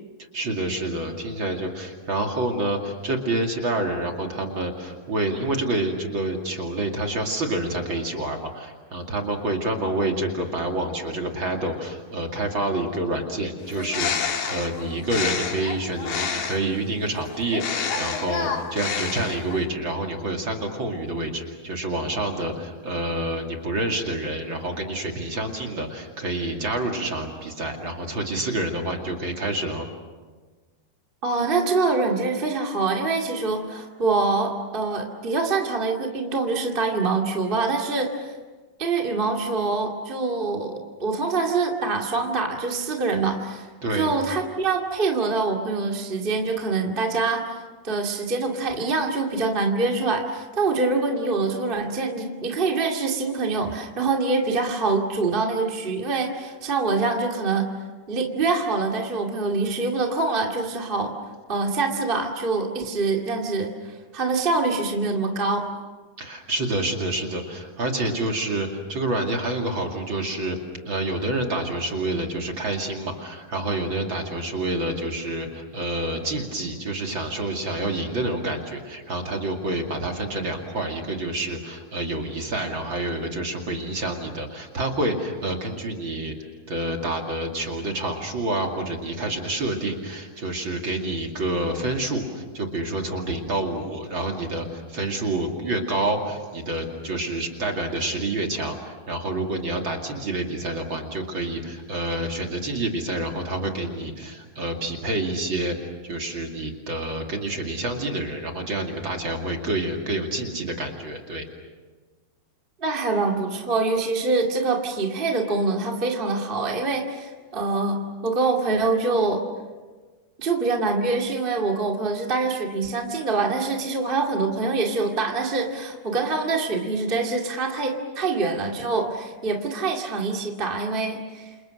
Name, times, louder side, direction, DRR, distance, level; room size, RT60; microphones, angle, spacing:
voice 1, 0.3-29.9 43.8-44.1 66.2-70.6 70.9-86.3 86.7-105.8 106.0-111.4, right 1 dB, 35° right, 2 dB, 2.7 m, -28 dB
Bird, 13.6-16.8 17.5-19.7, left 6 dB, 70° left, 3.9 m, -29 dB
voice 2, 31.2-38.3 38.8-47.6 47.8-57.7 58.1-61.1 61.5-65.7 112.8-119.4 120.4-131.5, right 3 dB, 20° right, 1 dB, 1.8 m, -25 dB
29.0 x 28.5 x 6.5 m, 1.4 s
omnidirectional pair, 4.3 m